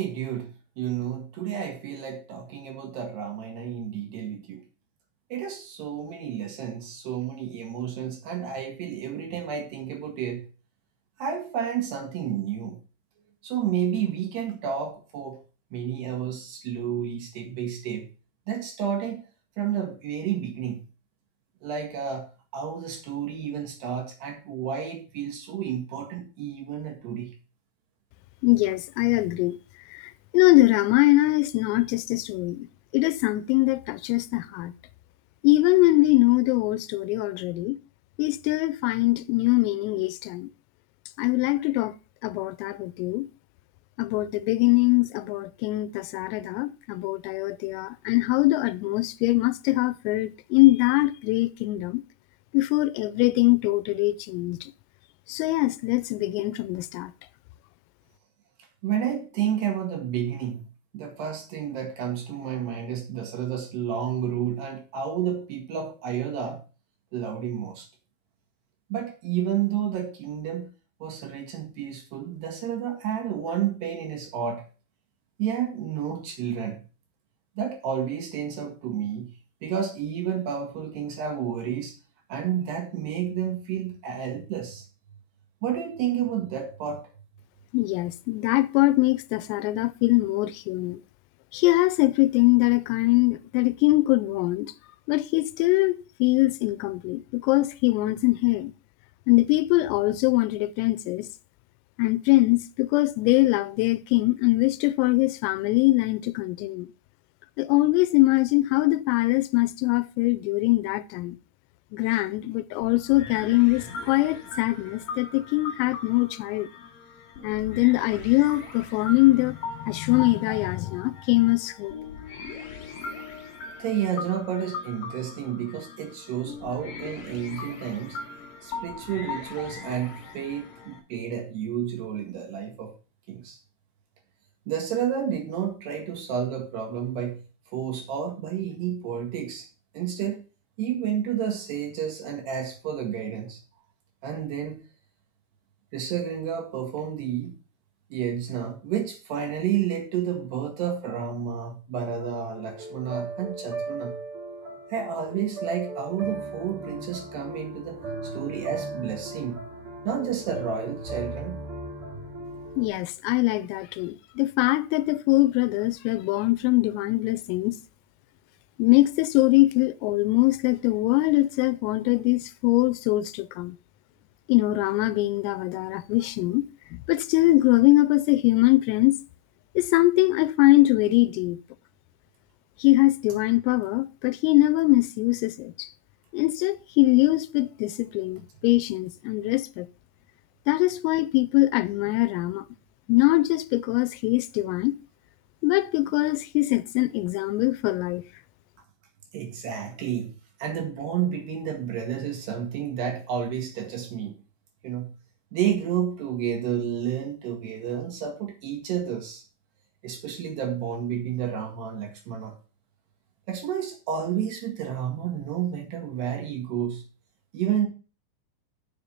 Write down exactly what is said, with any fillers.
Hey dude, you know, today I feel like talking about the Ramayana in detail with you. It has so many lessons, so many emotions, and I feel every time I think about it, I find something new. So maybe we can talk for many hours slowly, step by step. That's starting from the very beginning, like uh, how the story even starts and why it feels so important even today. Yes, I agree. You know, the Ramayana is not just a story, it is something that touches the heart. Even when we know the whole story already, we still find new meaning each time. I would like to talk about that with you about the beginnings, about King Tasarada, about Ayodhya, and how the atmosphere must have felt in that great kingdom before everything totally changed. So, yes, let's begin from the start. When I think about the beginning, the first thing that comes to my mind is Dasratha's long rule and how the people of Ayodhya loved him most. But even though the kingdom was rich and peaceful, Dasratha had one pain in his heart. He had no children. That always stands out to me because even powerful kings have worries and that make them feel helpless. What do you think about that part? Yes, that part makes Dasarada feel more human. He has everything that a kind that a king could want, but he still feels incomplete because he wants an heir. And the people also wanted a princess and prince because they loved their king and wished for his family line to continue. I always imagine how the palace must have felt during that time. Grand, but also carrying this quiet sadness that the king had no child. And then the idea of performing the Ashwamedha Yajna came as hope. The Yajna part is interesting because it shows how in ancient times spiritual rituals and faith played a huge role in the life of kings. Dasharatha did not try to solve the problem by force or by any politics. Instead, he went to the sages and asked for the guidance. And then Rishabhringa performed the yajna, which finally led to the birth of Rama, Bharata, Lakshmana, and Chatruna. I always like how the four princes come into the story as blessing, not just the royal children. Yes, I like that too. The fact that the four brothers were born from divine blessings makes the story feel almost like the world itself wanted these four souls to come. You know, Rama being the avatar of Vishnu, but still growing up as a human prince is something I find very deep. He has divine power, but he never misuses it. Instead, he lives with discipline, patience, and respect. That is why people admire Rama, not just because he is divine, but because he sets an example for life. Exactly. And the bond between the brothers is something that always touches me. You know, they grow up together, learn together, and support each other's. Especially the bond between the Rama and Lakshmana. Lakshmana is always with Rama no matter where he goes. Even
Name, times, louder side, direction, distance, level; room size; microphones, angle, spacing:
voice 1, 0.0-4.6 5.3-10.5 11.2-12.8 13.4-15.4 15.7-18.1 18.5-19.2 19.6-20.9 21.6-27.4 58.8-60.7 60.9-66.6 67.1-67.9 68.9-70.7 71.0-74.7 75.4-76.8 77.6-82.0 82.3-84.9 85.6-87.0 123.8-128.2 128.6-132.9 133.3-133.6 134.7-137.4 137.7-139.7 139.9-140.4 140.8-143.6 144.2-144.8 145.9-147.5 148.1-154.2 154.9-159.7 160.1-161.6 199.3-204.4 204.8-205.2 205.5-209.4 210.0-212.6 213.5-217.0 217.5-217.9, right 9 dB, 60° right, 3.6 m, -30 dB
voice 2, 28.4-29.6 29.9-30.0 30.3-32.7 32.9-34.7 35.4-37.8 38.2-40.5 41.2-41.9 42.2-43.3 44.0-52.0 52.5-54.7 55.3-57.1 87.7-91.0 91.5-94.7 95.1-98.7 99.3-101.3 102.0-106.9 107.6-111.4 111.9-116.7 117.4-119.6 119.9-121.9 162.8-167.8 168.8-173.8 174.5-176.6 176.9-179.2 179.8-181.6 182.8-185.9 186.3-189.9 190.7-192.6 193.1-194.9 195.6-198.2, left 19 dB, 85° left, 3.3 m, -22 dB
sound 1, 112.8-131.0, left 4 dB, 50° left, 3.2 m, -40 dB
sound 2, 152.0-162.9, right 3 dB, 45° right, 1.9 m, -37 dB
7.2 x 6.7 x 6.9 m
omnidirectional pair, 5.9 m